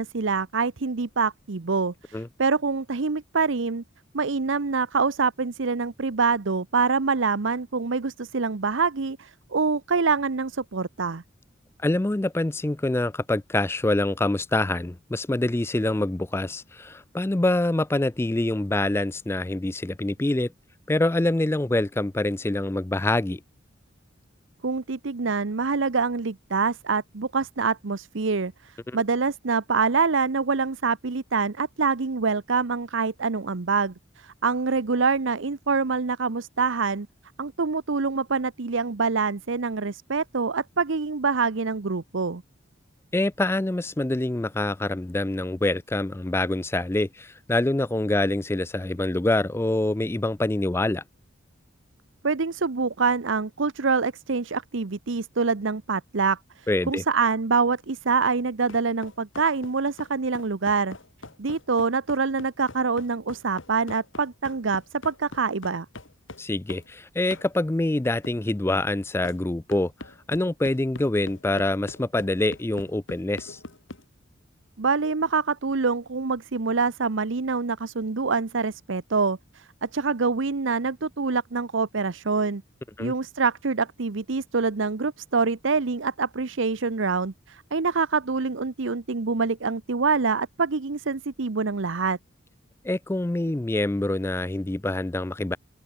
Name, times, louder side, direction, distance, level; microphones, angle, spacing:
voice 1, 0.0-3.8 4.1-11.2 24.6-37.1 37.4-42.4 52.2-61.0 61.4-65.9 74.8-82.6 83.0-92.2, right 4 dB, 70° right, 0.8 m, -25 dB
voice 2, 11.8-20.5 20.9-23.4 28.9-29.0 43.1-51.0 56.7-57.0 66.4-69.9 70.3-73.6 83.0-83.1 92.8-95.6, left 2 dB, 10° left, 0.3 m, -25 dB
sound 1, 58.7-66.9 67.3-67.5 68.2-68.4 69.2-69.4 69.7-74.0, left 2 dB, 75° left, 3.2 m, -42 dB
head